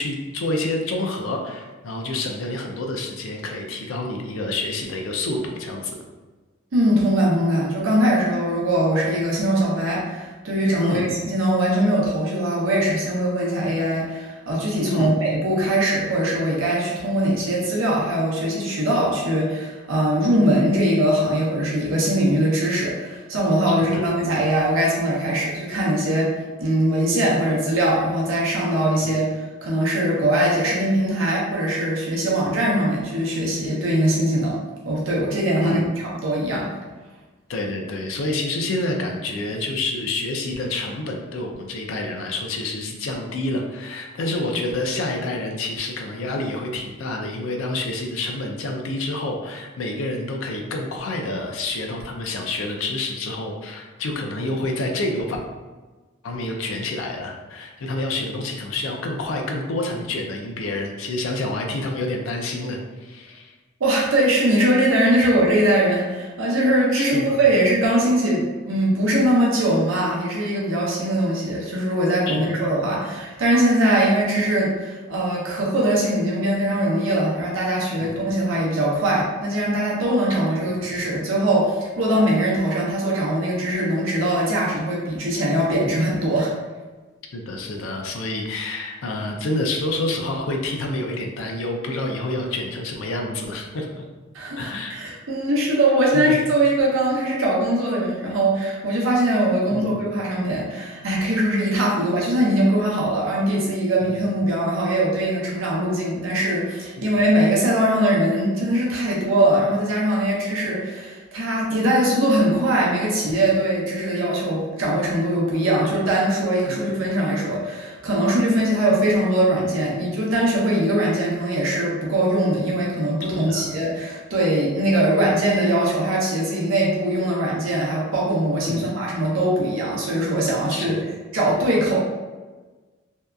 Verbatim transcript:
去做一些综合，然后就省掉你很多的时间，可以提高你的一个学习的一个速度，这样子。嗯，同感同感。就刚开始的时候，如果我是一个新手小白，对于整个一个新技能完全没有头绪的话，我也是先会问一下 A I，呃，具体从哪一步开始，或者是我应该去通过哪些资料，还有学习渠道去，呃，入门这一个行业或者是一个新领域的知识。像我的话，我就是一般问一下 A I，我该从哪儿开始，去看一些嗯文献或者资料，然后再上到一些可能是国外的一些视频平台或者是学习网站上面去学习对应的新技能。哦，对，我这点的话跟你差不多一样。对对对，所以其实现在感觉就是学习的成本对我们这一代人来说其实是降低了，但是我觉得下一代人其实可能压力也会挺大的，因为当学习的成本降低之后，每个人都可以更快的学到他们想学的知识之后，就可能又会在这个方方面又卷起来了。就他们要学的东西可能需要更快、更多才能卷得赢别人。其实想想我还替他们有点担心呢。哇，对，是你说这代人就是我这一代人，啊，就是知识付费也是刚兴起，嗯，不是那么久嘛，也是一个比较新的东西。就是如果在国内说的话，但是现在因为知识，呃，可获得性已经变得非常容易了，然后大家学的东西的话也比较快。那既然大家都能掌握这个知识，最后落到每个人头上，他所掌握的那个知识能值到的价值会比之前要贬值很多。是的，是的，所以，呃，真的说说实话，会替他们有一点担忧，不知道以后要卷成什么样子。嗯，是的，我现在是作为一个刚刚开始找工作的人，然后我就发现我的工作规划上面，哎，可以说是一塌糊涂吧。就算你已经规划好了，然后你给自己一个明确的目标，然后也有对应的成长路径，但是因为每个赛道上的人真的是太多了，然后再加上那些知识，它迭代的速度很快，每个企业对知识的要求掌握程度又不一样。就单说一个数据分析上来说，可能数据分析它有非常多的软件，你就单学会一个软件可能也是不够用的，因为可能不同企业对那个软件的要求，还有企业自己内部用的软件，还有包括模型算法什么都不一样，所以说想要去找对口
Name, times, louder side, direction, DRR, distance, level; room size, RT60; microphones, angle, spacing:
voice 1, 0.0-5.9 10.8-11.1 14.9-15.1 23.9-24.1 35.6-35.8 37.5-55.4 56.2-63.5 67.0-67.4 72.3-72.5 78.0-78.1 80.8-81.0 87.3-94.1 94.6-95.0 96.1-96.4 99.7-100.0 104.1-104.2 107.0-107.1 116.7-116.8 123.5-123.7 128.7-128.8 130.7-131.0, left 2 dB, 80° left, 2 dB, 0.4 m, -28 dB
voice 2, 6.7-26.3 26.6-34.6 34.8-35.8 36.2-36.7 63.8-86.5 94.3-131.0 131.3-132.0, right 1 dB, 80° right, -3 dB, 0.6 m, -21 dB
2.7 x 2.3 x 2.3 m, 1.3 s
head